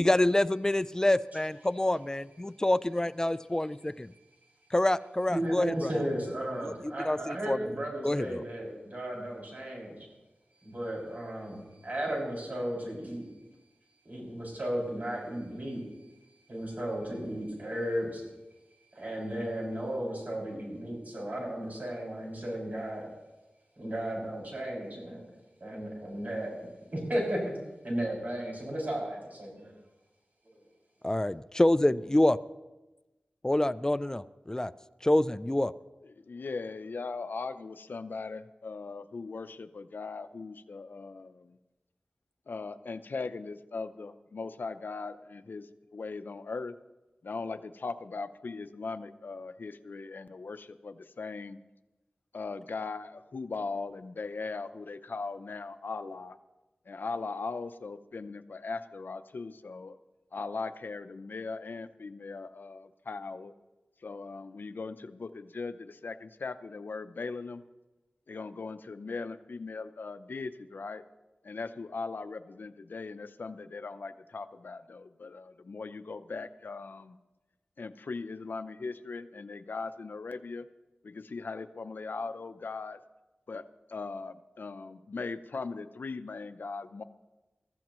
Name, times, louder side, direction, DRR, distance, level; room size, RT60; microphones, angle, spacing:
voice 1, 0.0-3.9 4.7-5.9 6.6-7.6 8.0-8.4 31.0-32.4 33.4-34.7 35.0-35.7, left 1 dB, 20° left, 15 dB, 0.4 m, -27 dB
voice 2, 5.3-10.1 10.6-13.3 14.0-15.8 16.5-18.3 18.9-23.1 23.8-25.2 25.6-26.6 26.9-27.4 27.8-29.7 30.4-30.6, right 1 dB, 55° right, -3 dB, 6.4 m, -34 dB
voice 3, 36.0-41.6 42.5-46.8 47.2-51.6 52.3-56.4 56.9-60.0 60.3-63.5 64.0-67.6 68.3-71.0 71.4-77.2 77.8-80.7 81.0-83.0 83.5-83.6 83.9-87.0, left 4 dB, 75° left, 11 dB, 0.7 m, -39 dB
22.5 x 14.0 x 3.1 m, 1.1 s
wide cardioid pair, 70°, 3 cm